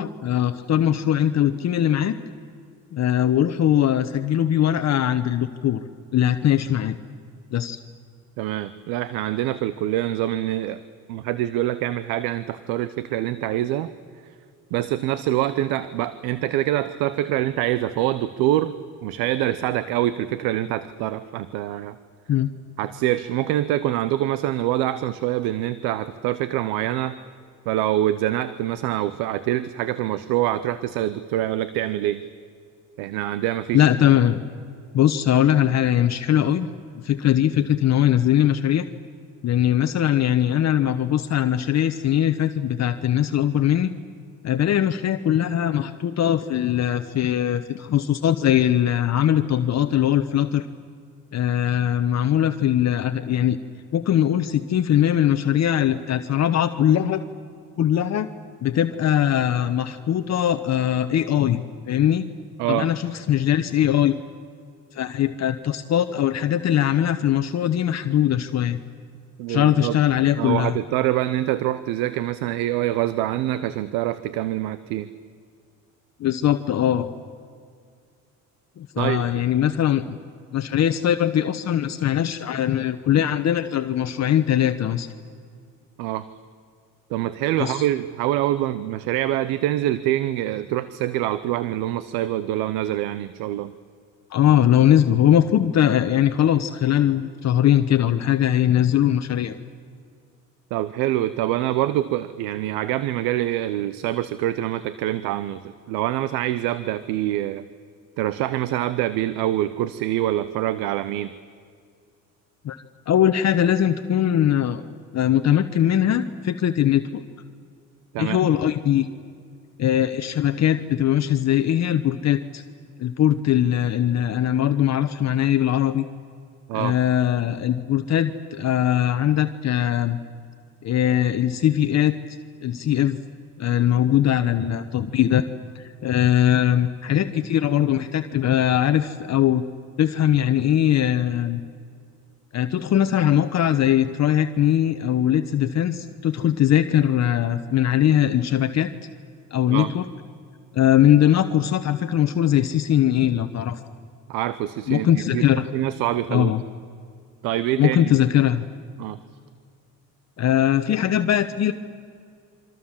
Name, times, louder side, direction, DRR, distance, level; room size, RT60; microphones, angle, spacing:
voice 1, 0.0-2.2 2.9-5.8 6.1-7.0 7.5-7.8 22.3-22.5 33.7-34.4 34.9-36.7 36.9-38.8 39.4-43.9 44.4-50.7 51.3-53.6 53.9-57.2 57.8-58.3 58.6-62.2 62.7-64.2 64.9-68.8 69.5-70.8 76.2-77.1 78.8-80.2 80.5-85.1 87.6-87.8 94.3-99.6 112.6-112.8 113.1-114.8 115.1-117.2 118.2-119.1 119.8-122.6 123.0-126.0 126.7-130.2 130.8-132.1 132.6-133.2 133.6-135.4 135.7-139.6 140.0-141.6 142.5-148.9 149.5-150.0 150.7-153.8 154.9-155.7 156.3-156.6 157.8-158.6 160.4-161.7, left 10 dB, 50° left, 9 dB, 1.0 m, -21 dB
voice 2, 8.4-10.8 11.1-13.9 14.7-18.7 19.0-22.0 22.8-27.2 27.7-32.2 33.0-33.9 62.6-62.9 69.4-70.0 70.4-75.1 79.0-79.2 86.0-86.3 87.1-93.7 100.7-107.6 108.2-111.3 118.1-118.4 126.7-127.0 149.7-149.9 154.3-155.5 155.7-156.5 157.4-158.0 159.0-159.2, right 13 dB, 85° right, 14 dB, 0.9 m, -25 dB
27.5 x 25.0 x 7.4 m, 2.2 s
supercardioid pair, 95°, 35 cm